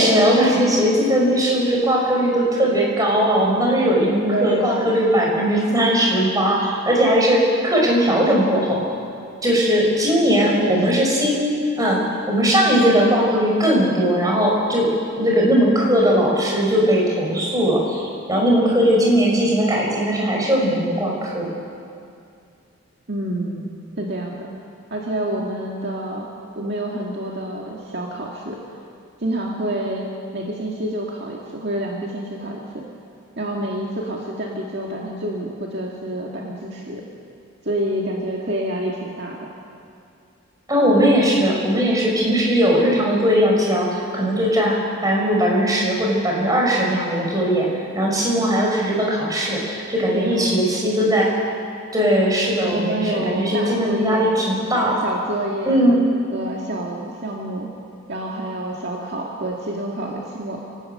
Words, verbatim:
是，我感觉学计算机是不是挂科率都特别高啊？我们当时有一门课挂科率百分之三十八，而且还是课程调整过后。就是今年我们是新，嗯，我们上一届的挂科率更多，然后就那个那门课的老师就被投诉了，然后那门课就今年进行了改进，但是还是有很多人挂科。嗯，是这样的，而且我们的我们有很多的小考试，经常会每个星期就考一次，或者两个星期考一次，然后每一次考试占比只有百分之五或者是百分之十，所以感觉课业压力挺大的。啊，我们也是，我们也是，平时有日常的作业要交，可能就占百分之五、百分之十或者百分之二十这样的作业，然后期末还要组织个考试，就感觉一学期都在。对，是的，我们也是感觉学计算机压力挺大的。小作业嗯。和小项目，然后还有小考和期中考和期末。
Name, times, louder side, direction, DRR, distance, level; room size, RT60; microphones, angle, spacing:
voice 1, 0.0-8.8 9.4-14.9 15.2-21.5 40.7-44.8 45.0-47.7 47.9-51.3 51.9-55.0 55.6-56.0, equal, 15° right, -2 dB, 4.9 m, -19 dB
voice 2, 4.3-5.0 10.3-11.1 23.1-23.7 24.0-24.5 24.9-26.3 26.6-28.6 29.2-30.1 30.3-32.9 33.4-37.0 37.6-39.4 50.1-51.2 52.7-54.4 55.0-55.9 56.3-57.7 58.1-60.6, right 1 dB, 50° right, -2 dB, 2.2 m, -27 dB
27.5 x 12.5 x 8.8 m, 2.5 s
head